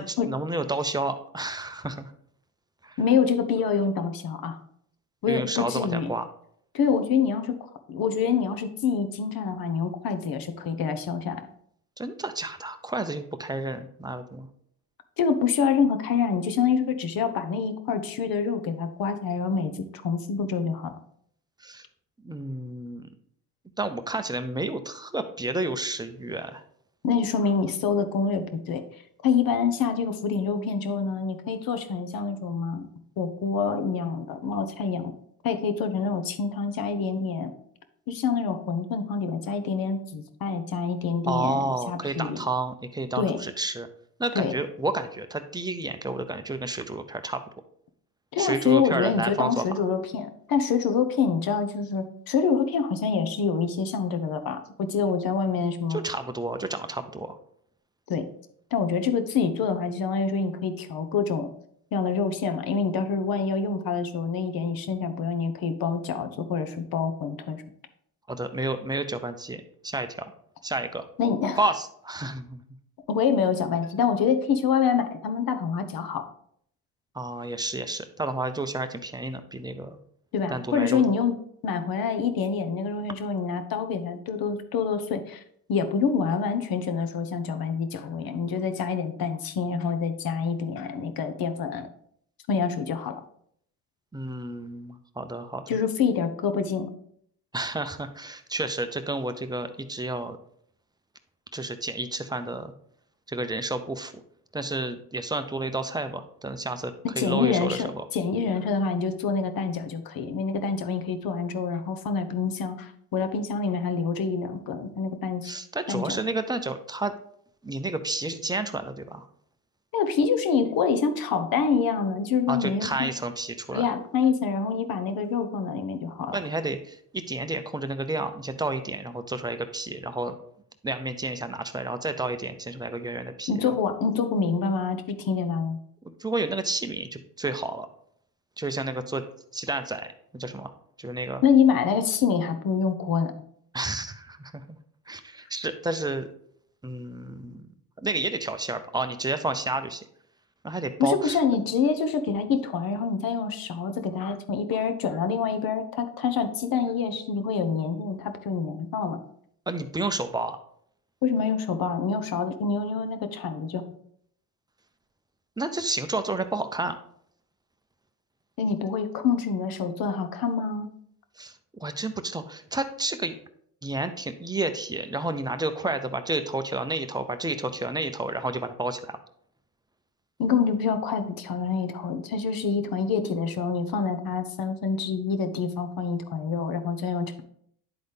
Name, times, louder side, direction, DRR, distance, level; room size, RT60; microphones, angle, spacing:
voice 1, 0.0-2.1 2.8-3.0 5.3-6.3 12.0-14.5 21.6-21.9 22.2-23.1 23.8-26.6 41.3-43.9 44.2-47.4 48.4-49.6 55.9-57.4 68.3-70.3 70.6-71.1 71.6-72.6 77.1-80.0 80.5-81.0 94.1-95.8 97.5-100.4 101.5-102.7 103.3-104.2 104.5-108.0 115.4-117.1 117.6-119.3 122.5-123.8 126.3-130.3 130.8-133.5 136.0-137.9 138.6-139.2 139.5-140.1 140.3-140.7 141.0-141.4 143.7-144.8 145.1-146.3 146.8-147.6 148.0-150.0 150.6-151.4 159.7-160.6 165.6-167.0 171.4-173.4 173.8-179.2, right 2 dB, 10° right, 8 dB, 0.6 m, -31 dB
voice 2, 3.0-4.6 5.2-6.1 6.7-7.6 7.9-11.5 15.2-21.0 27.0-28.8 29.2-32.9 33.2-35.1 35.4-37.5 38.1-42.4 43.2-43.4 44.3-44.5 48.3-56.0 58.1-58.2 58.7-61.5 61.9-67.6 71.2-71.6 73.1-76.3 80.3-81.3 81.6-85.4 85.7-91.9 92.5-93.2 95.7-96.9 107.2-115.5 115.9-116.2 119.9-123.1 123.7-126.4 133.5-135.8 141.4-143.3 151.0-159.2 161.2-163.8 168.6-170.9 180.4-187.4, left 6 dB, 55° left, 9 dB, 1.0 m, -26 dB
10.5 x 3.9 x 3.4 m, 0.69 s
supercardioid pair, 80°, 43 cm